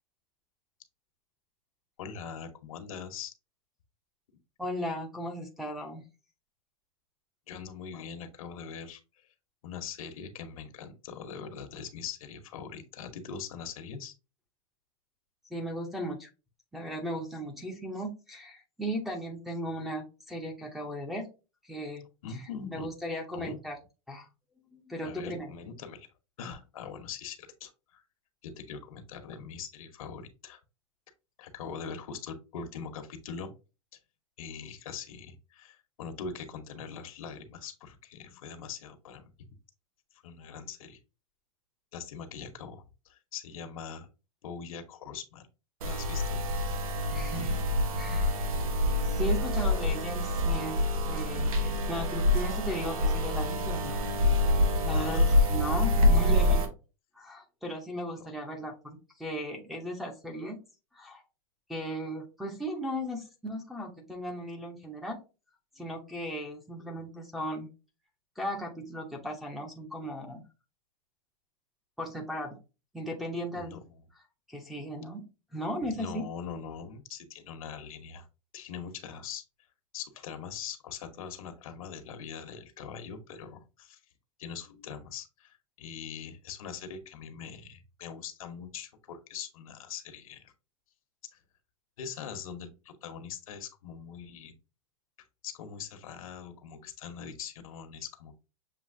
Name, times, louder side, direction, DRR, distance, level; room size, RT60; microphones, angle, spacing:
voice 1, 2.0-3.3 7.5-9.0 9.6-14.1 22.2-22.9 23.3-23.6 25.0-26.1 26.4-28.0 28.4-30.6 31.4-33.5 34.4-39.6 40.2-41.0 41.9-44.1 44.4-45.5 45.8-46.4 54.9-55.5 58.1-58.3 73.5-73.8 76.0-78.3 78.5-79.4 79.9-84.0 84.4-90.5 92.0-94.6 95.4-98.3, left 6 dB, 75° left, 7 dB, 1.2 m, -42 dB
voice 2, 4.6-6.0 15.5-16.3 16.7-21.3 21.6-22.4 22.7-23.8 24.1-24.3 24.7-25.5 47.1-47.6 48.0-48.3 49.0-50.8 51.1-54.0 54.8-56.6 57.1-60.6 60.9-61.2 61.7-65.2 65.8-67.7 68.4-70.5 72.0-72.6 72.9-73.7 74.5-75.3 75.5-76.3, equal, ahead, -2 dB, 0.7 m, -36 dB
sound 1, 45.8-56.7, left 1 dB, 75° right, 1.6 m, -26 dB
7.0 x 2.8 x 2.7 m, 0.30 s
supercardioid pair, 165°, 18 cm